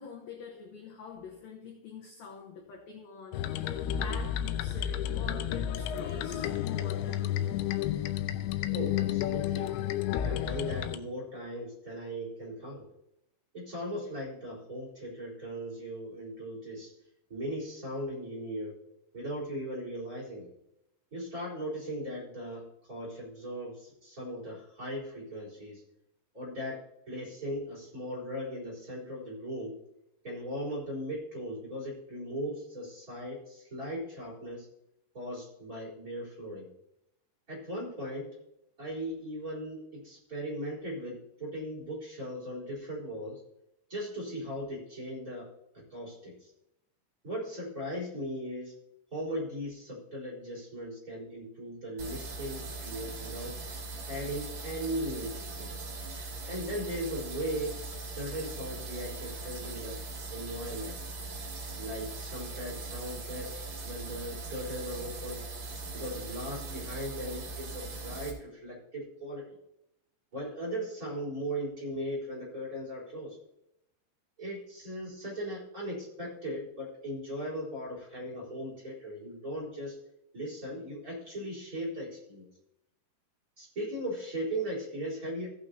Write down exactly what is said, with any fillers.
home theater reveal how differently things sound depending on where you sit or which place you wander to. Oh, absolutely. I have done that more times than I can count. It's almost like the home theater turns you into this mini sound engineer without you even realizing it. You start noticing that the couch absorbs some of the high frequencies, or that placing a small rug in the center of the room can warm up the midtones because it removes the side, slight sharpness caused by bare flooring. At one point, I even experimented with putting bookshelves on different walls just to see how they change the acoustics. What surprised me is how much these subtle adjustments can improve the listening experience without adding any new features. And then there's a way certain songs react differently in the environment. Like some tracks sound best when the curtains are open because the glass behind them gives a bright reflective quality, while others sound more intimate when the curtains are closed. It's uh, such an unexpected but enjoyable part of having a home theater. You don't just listen, you actually shape the experience. Speaking of shaping the experience, have you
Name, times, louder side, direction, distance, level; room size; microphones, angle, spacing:
voice 1, 0.0-3.7 3.9-7.6, left 5 dB, 75° left, 2.2 m, -45 dB
sound 1, 3.3-11.0, left 10 dB, 90° left, 2.3 m, -31 dB
voice 2, 8.7-9.7 10.2-12.9 13.5-16.9 17.3-18.8 19.1-20.5 21.1-25.8 26.3-29.8 30.2-34.7 35.1-36.7 37.5-38.3 38.8-43.4 43.9-45.5 45.7-46.5 47.2-48.7 49.1-53.6 54.1-55.7 56.5-60.0 60.3-61.0 61.8-65.5 65.9-69.4 70.3-73.4 74.4-80.0 80.3-82.5 83.6-85.5, equal, 20° right, 4.2 m, -38 dB
sound 2, 52.0-68.3, right 3 dB, 50° right, 3.6 m, -40 dB
16.0 x 8.9 x 2.8 m
omnidirectional pair, 5.3 m